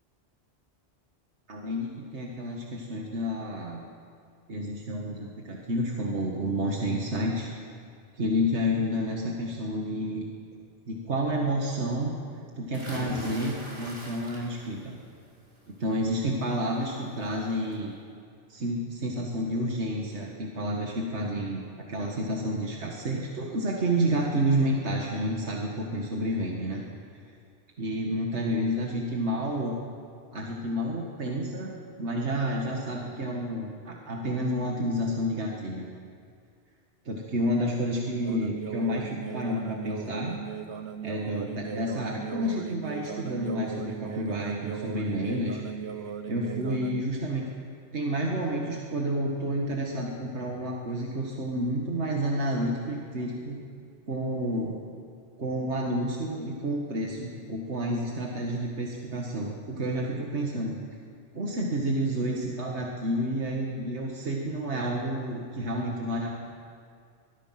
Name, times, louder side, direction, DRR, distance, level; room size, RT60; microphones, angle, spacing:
voice 1, 1.5-3.8 4.5-7.5 8.1-10.2 10.9-12.1 12.6-15.0 15.7-17.9 18.5-26.8 27.8-29.7 30.3-35.9 37.0-40.4 41.0-47.4 47.9-53.6 54.1-54.8 55.4-60.8 61.3-66.3, equal, 85° right, -1 dB, 2.2 m, -30 dB
sound 1, 12.7-14.8 15.2-15.7 17.0-17.1 17.5-17.6, equal, 25° right, 3.7 m, -41 dB
sound 2, 38.3-47.0, right 7 dB, 65° right, 1.1 m, -38 dB
25.0 x 20.5 x 5.9 m, 2.2 s
omnidirectional pair, 1.1 m